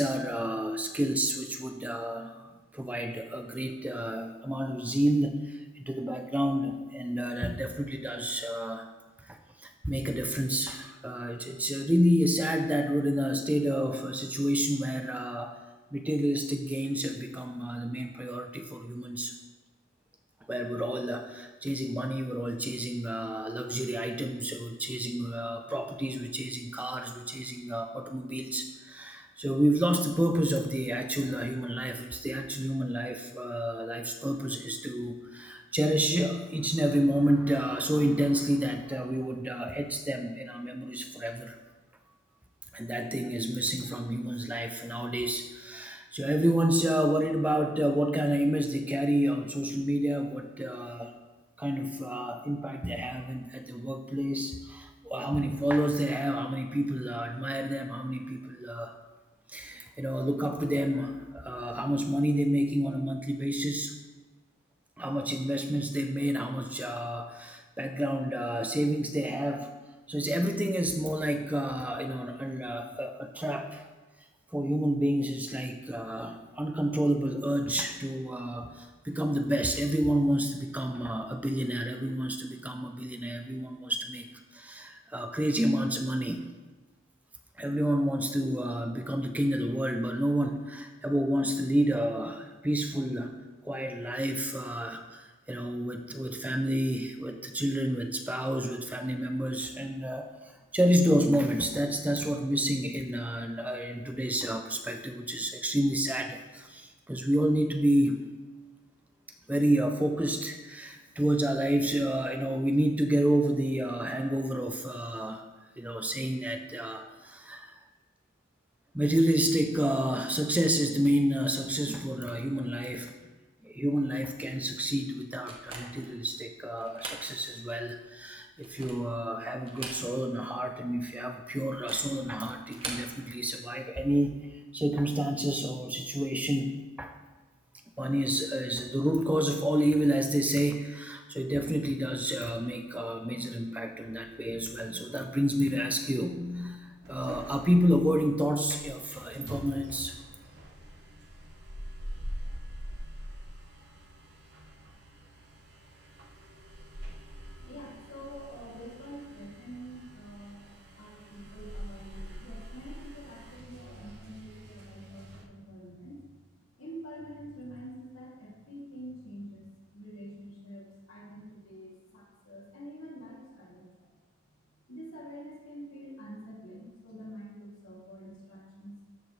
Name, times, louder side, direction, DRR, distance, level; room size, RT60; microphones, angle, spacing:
voice 1, 0.0-2.4 2.7-8.9 9.3-15.6 15.9-19.3 20.5-41.6 42.7-51.1 51.6-58.9 59.5-63.9 65.0-69.7 70.1-73.9 74.5-86.5 87.6-93.3 93.6-100.3 100.7-108.3 109.5-115.4 115.8-117.8 118.9-123.1 123.6-137.1 138.0-150.2, equal, 10° right, 5 dB, 0.4 m, -29 dB
sound 1, 125.5-126.1 126.8-127.3 127.7-127.8 128.5-129.1 129.6-130.4 130.7-130.8 131.7-132.1 132.6-133.1, right 3 dB, 25° right, 1.1 m, -41 dB
sound 2, 147.0-165.4, equal, 55° right, 1.0 m, -44 dB
voice 2, 157.6-160.7 160.9-169.7 169.9-174.1 174.9-179.0, equal, 90° left, -4 dB, 2.5 m, -46 dB
13.5 x 5.0 x 3.2 m, 1.2 s
head